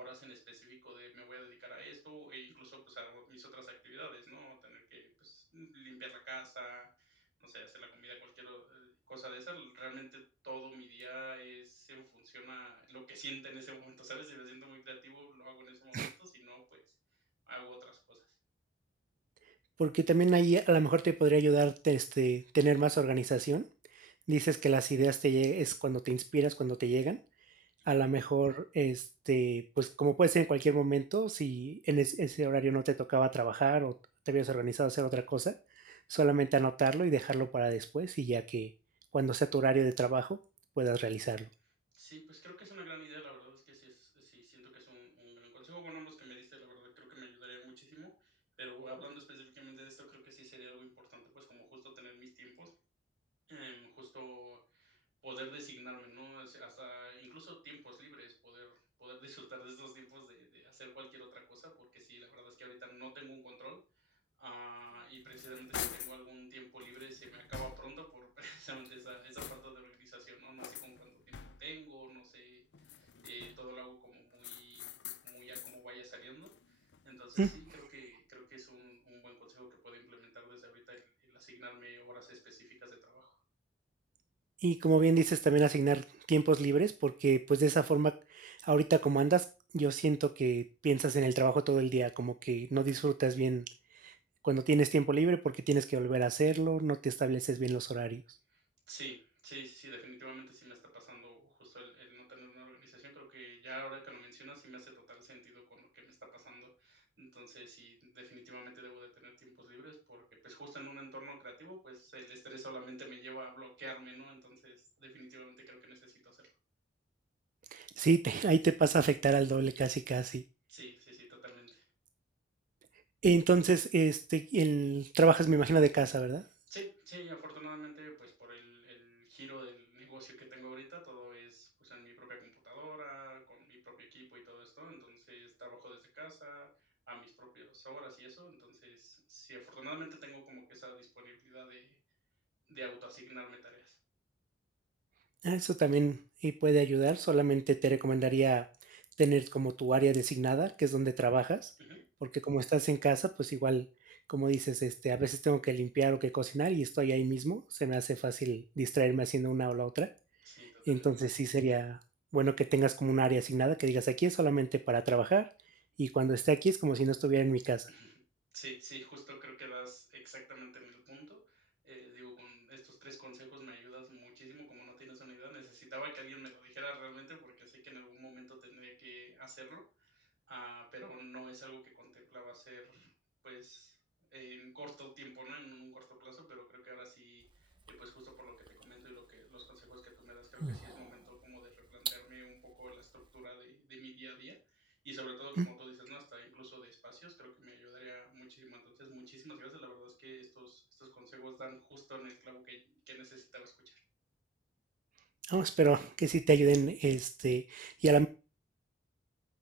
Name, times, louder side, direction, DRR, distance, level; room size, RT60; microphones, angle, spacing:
voice 1, 0.0-16.8 17.5-18.3 27.8-28.0 41.9-52.7 53.5-63.8 64.0-75.0 75.2-83.4 98.5-116.4 120.7-121.9 126.7-142.0 142.7-144.0 151.8-152.0 160.4-161.1 167.9-168.2 168.5-183.1 183.4-184.0 184.3-188.5 188.8-202.8 203.1-204.0, right 2 dB, 80° right, 0 dB, 5.7 m, -50 dB
voice 2, 19.8-23.7 23.9-27.2 27.9-33.9 34.3-38.7 39.1-40.4 40.8-41.5 77.4-77.5 84.6-89.5 89.7-93.7 93.9-94.2 94.4-98.4 117.7-120.4 123.2-126.4 145.4-151.7 152.4-160.1 160.6-162.0 162.3-165.5 166.0-167.9 195.6-195.7 205.5-208.3, right 4 dB, 50° right, 13 dB, 0.4 m, -29 dB
sound 1, 64.9-66.2 66.8-68.1 68.7-69.9 70.6-71.8 72.7-73.8 74.4-75.8 76.2-77.9, left 9 dB, 85° left, 0.6 m, -47 dB
sound 2, 187.4-193.5, right 4 dB, 30° right, 0.8 m, -48 dB
9.1 x 8.2 x 3.4 m, 0.32 s
head